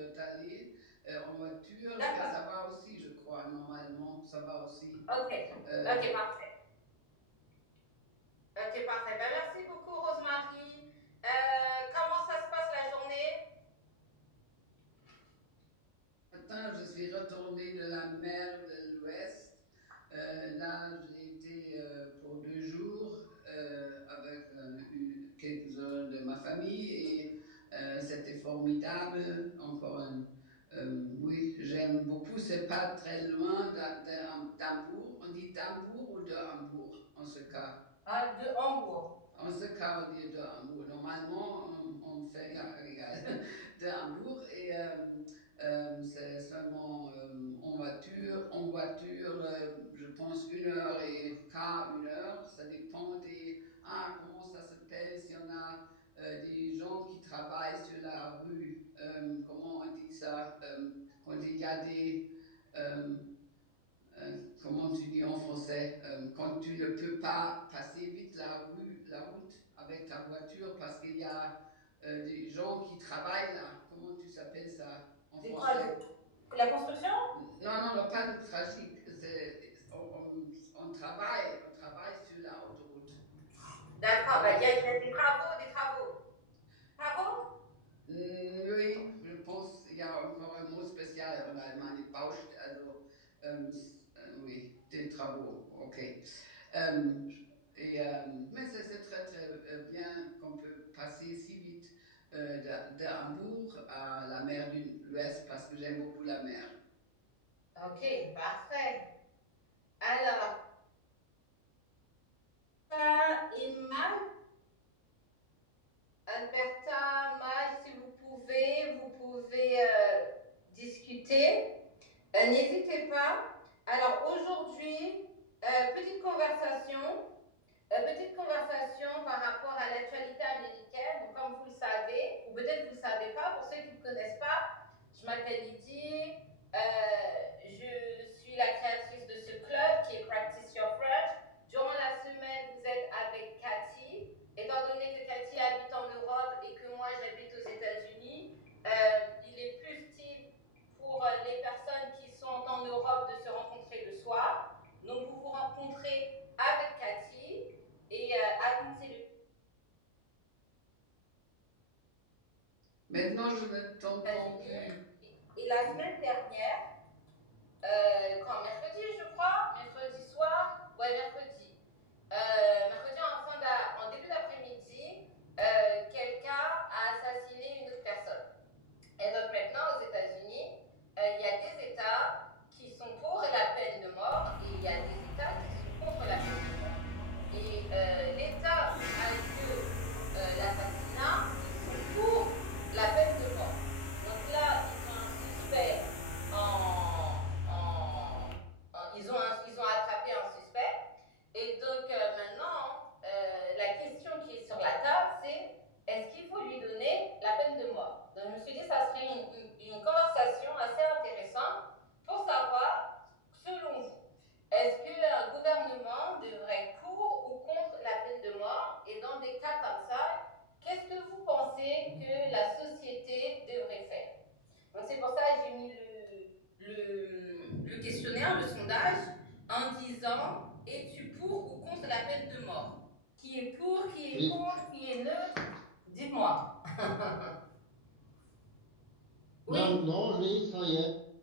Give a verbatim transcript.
D'aller euh, en voiture, ça va aussi, je crois, normalement, ça va aussi. Ok, euh, ok, parfait. Ok, parfait. Ben, merci beaucoup, Rosemary. Euh, comment ça se passe la journée? Matin, je suis retournée de la mer de l'Ouest. Euh, là, j'ai été euh, pour deux jours euh, avec euh, une, quelques-uns de ma famille et euh, c'était formidable. Encore un, euh, oui, j'aime beaucoup. C'est pas très loin d'Hambourg. On dit d'Hambourg ou de Hambourg en ce cas? Ah, de Hambourg. En ce cas, on dit de Hambourg. Normalement, on, on fait de Hambourg et euh, euh, c'est seulement euh, en voiture. En voiture, euh, je pense une heure et quart, une heure. Ça dépend des ah comment ça s'appelle. S'il y en a euh, des gens qui travaillent sur la rue, euh, comment on dit ça? Euh, quand il y a des euh, Euh, comment tu dis en français, euh, quand tu ne peux pas passer vite la, rue, la route avec ta voiture parce qu'il y a euh, des gens qui travaillent là, comment tu s'appelles ça en des français? La construction? Non, non, non, pas le tragique, on, on, on, travaille, on travaille sur la autoroute. D'accord, bah, il y a des travaux, des travaux. Travaux? Mm, oui, je pense qu'il y a encore un mot spécial en Allemagne, Baustelle, also, euh, oui, des travaux, ok. Euh, et, euh, mais c'est très très bien qu'on peut passer si vite euh, de, de Hambourg à la mer de l'Ouest parce que j'aime beaucoup la mer. Ok, parfait. Alors, Iman, Alberta, Mal, si vous pouvez, vous pouvez euh, discuter. Euh, N'hésitez pas. Alors aujourd'hui, euh, petite conversation, euh, petite conversation par rapport à l'actualité américaine. Donc, comme vous le savez, ou peut-être vous ne le savez pas, pour ceux qui ne me connaissent pas, je m'appelle Lydie, euh, je suis la créatrice de ce club qui est Practice Your French. Durant la semaine, vous êtes avec Cathy. Étant donné que Cathy habite en Europe et que moi j'habite aux États-Unis, euh, il est plus utile pour les personnes qui sont en Europe de se rencontrer le soir. Donc vous vous rencontrez avec Cathy et euh, annoncez-le. Maintenant je ne t'entends plus. Et la semaine dernière, euh, quand mercredi je crois, mercredi soir, ouais mercredi, euh, mercredi en, fin en début d'après-midi, euh, quelqu'un a assassiné une autre personne. Et donc maintenant aux États-Unis, Euh, il y a des États qui sont pour la peine de mort et il y a des États qui sont contre la peine de mort. Et euh, l'État avec euh, l'assassinat, ils sont pour la peine de mort. Donc là, ils ont un suspect en... en, en ils, ont un, ils ont attrapé un suspect. Et donc euh, maintenant, euh, la question qui est sur la table, c'est est-ce qu'il faut lui donner la peine de mort? Donc je me suis dit que ça serait une, une, une conversation assez intéressante pour savoir, selon vous, est-ce qu'un gouvernement devrait être pour ou contre la peine de mort? Et dans des cas comme ça, qu'est-ce que vous pensez que la société devrait faire? Donc c'est pour ça que j'ai mis le, le, le questionnaire, le sondage, en disant, es-tu pour ou contre la peine de mort? Qui est pour, qui est contre, qui est neutre? Dites-moi. Oui. Non, non, oui, ça y est.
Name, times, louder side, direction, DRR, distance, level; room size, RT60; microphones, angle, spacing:
voice 1, 0.0-5.0 5.6-6.0 16.3-19.5 19.8-37.7 39.4-55.8 56.2-60.9 61.3-63.2 64.1-71.5 72.0-75.0 75.3-75.9 77.6-83.2 84.3-84.6 86.7-86.8 88.1-97.4 97.7-106.7 163.1-165.0 165.8-166.0, right 2 dB, 45° right, -4 dB, 1.0 m, -40 dB
voice 2, 5.1-5.6 5.8-6.4 8.6-10.8 11.2-13.3 38.1-39.0 75.4-75.9 76.5-77.2 83.5-86.1 87.0-87.4 107.8-109.0 110.0-110.5 112.9-114.2 116.3-120.2 120.7-121.6 122.3-123.4 123.9-125.1 125.6-127.2 127.9-133.8 134.0-134.6 135.1-136.3 136.7-140.4 140.7-141.3 141.7-144.2 144.6-146.4 146.8-148.4 148.8-150.4 151.0-154.5 155.0-156.2 156.6-157.6 158.1-159.2 164.2-164.9 165.6-166.8 167.8-170.7 171.0-171.7 172.3-175.1 175.6-178.4 179.2-180.7 181.2-182.3 182.7-186.4 186.6-186.9 187.5-189.8 190.3-192.4 192.9-193.7 194.2-196.0 196.5-198.5 198.9-200.5 200.7-200.9 201.5-205.7 206.1-208.1 208.3-211.7 212.3-213.0 213.6-214.2 214.7-220.3 220.8-224.2 224.9-226.4 226.8-229.3 229.7-233.0 233.4-235.5 236.1-236.6 236.8-237.5 239.7-239.9, right 1 dB, 30° left, -4 dB, 1.1 m, -34 dB
sound 1, 184.3-198.5, left 2 dB, 75° left, 0.9 m, -39 dB
voice 3, 239.7-241.1, right 2 dB, ahead, -5 dB, 0.8 m, -32 dB
3.1 x 2.9 x 3.5 m, 0.73 s
omnidirectional pair, 1.4 m